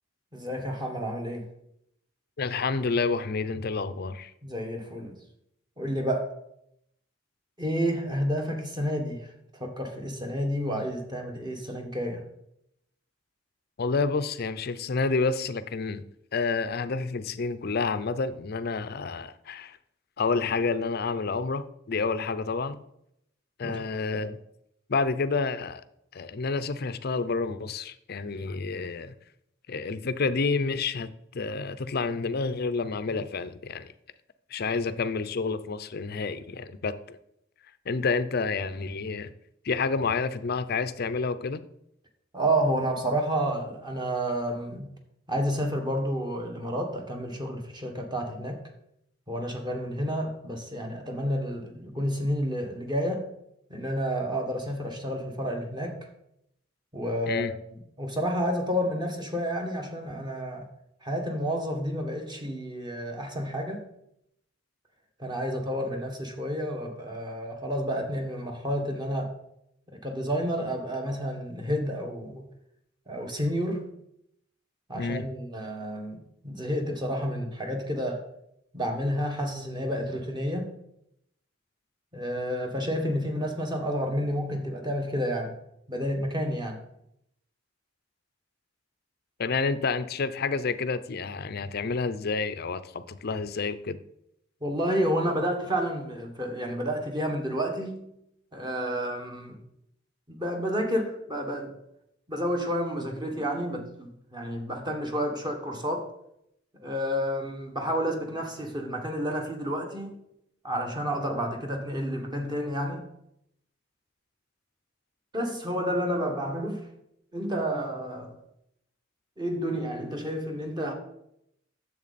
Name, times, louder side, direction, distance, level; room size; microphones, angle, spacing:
voice 1, 0.3-1.5 4.4-5.1 5.8-6.3 7.6-12.2 23.6-23.8 42.3-44.9 45.3-48.6 49.3-53.3 53.7-56.0 56.9-57.5 58.0-60.6 61.0-63.8 65.2-69.3 69.9-72.4 73.1-73.8 74.9-78.2 78.7-80.7 82.1-85.5 85.9-86.8 94.6-98.1 98.5-99.6 100.3-101.8 102.3-106.1 106.7-110.1 110.6-113.1 115.3-116.8 117.3-118.4 119.4-120.9, equal, 20° right, 1.5 m, -30 dB
voice 2, 2.4-4.3 13.8-16.0 16.3-19.8 20.2-22.8 23.6-24.4 24.9-25.8 26.1-29.1 29.7-33.9 34.5-37.2 37.9-39.3 39.6-41.6 57.3-57.5 75.0-75.3 89.4-94.0, left 4 dB, 50° left, 0.6 m, -29 dB
10.5 x 7.4 x 4.2 m
head